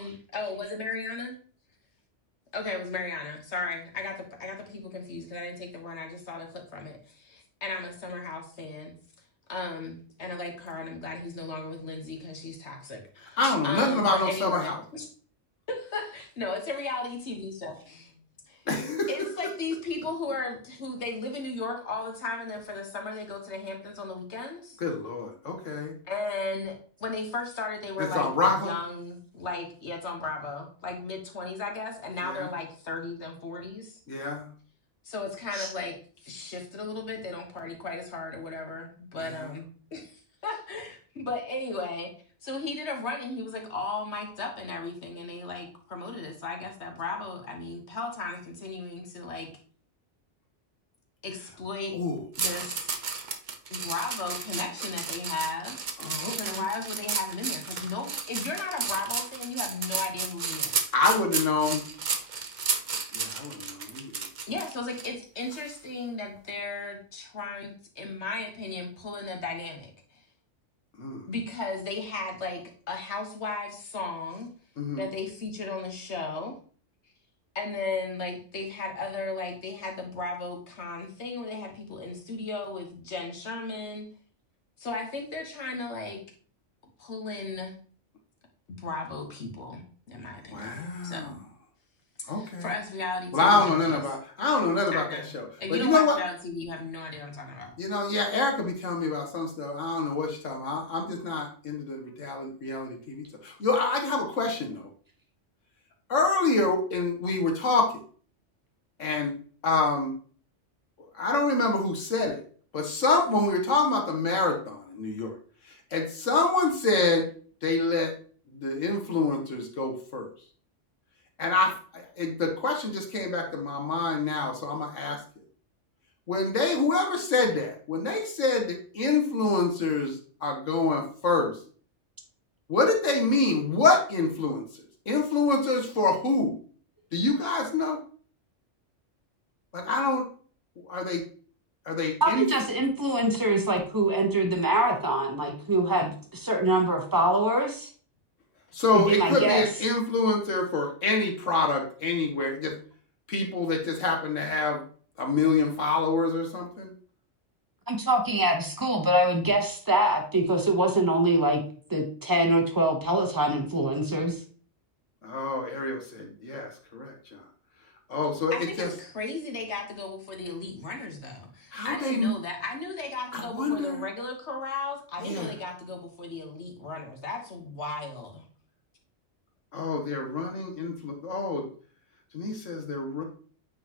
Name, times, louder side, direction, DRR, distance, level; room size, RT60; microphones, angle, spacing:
voice 1, 0.0-1.3 2.5-8.9 9.5-13.4 13.6-15.1 15.7-17.7 18.5-18.6 19.1-24.8 26.0-26.7 27.0-34.0 35.0-42.1 42.4-49.5 51.2-52.0 52.4-52.9 53.7-55.9 56.3-60.9 64.5-69.9 71.3-74.5 75.0-76.6 77.5-84.1 84.8-86.2 87.0-87.8 88.7-91.4 92.2-94.0 94.9-97.7 168.5-178.4, left 3 dB, 65° left, 3 dB, 1.5 m, -35 dB
voice 2, 13.4-14.8 18.7-19.2 24.8-25.9 28.0-28.8 32.2-32.5 34.1-34.5 39.4-39.5 51.9-52.2 56.0-56.6 60.9-61.8 63.1-64.2 71.0-71.3 74.8-75.0 90.5-91.3 92.3-92.7 93.3-95.4 95.7-96.2 97.8-104.9 106.1-107.9 109.0-109.3 109.6-110.1 111.1-112.4 112.7-115.3 115.6-117.2 117.6-118.1 118.5-120.3 121.4-125.2 126.3-131.5 132.7-136.5 137.1-138.0 139.7-140.2 140.8-141.2 141.8-142.5 148.7-152.8 153.3-154.8 155.2-156.9 165.2-167.4 168.1-168.9 171.7-172.3 173.3-174.0 175.2-175.5 179.7-181.7 182.3-183.2, left 3 dB, 90° left, 2 dB, 1.7 m, -27 dB
sound 1, 52.3-65.1 65.5-65.7, right 5 dB, 45° right, 0.8 m, -32 dB
voice 3, 142.2-147.9 148.9-149.6 157.9-161.6 161.9-164.4, right 1 dB, 20° right, 4 dB, 0.9 m, -24 dB
8.7 x 3.9 x 2.9 m, 0.42 s
omnidirectional pair, 1.3 m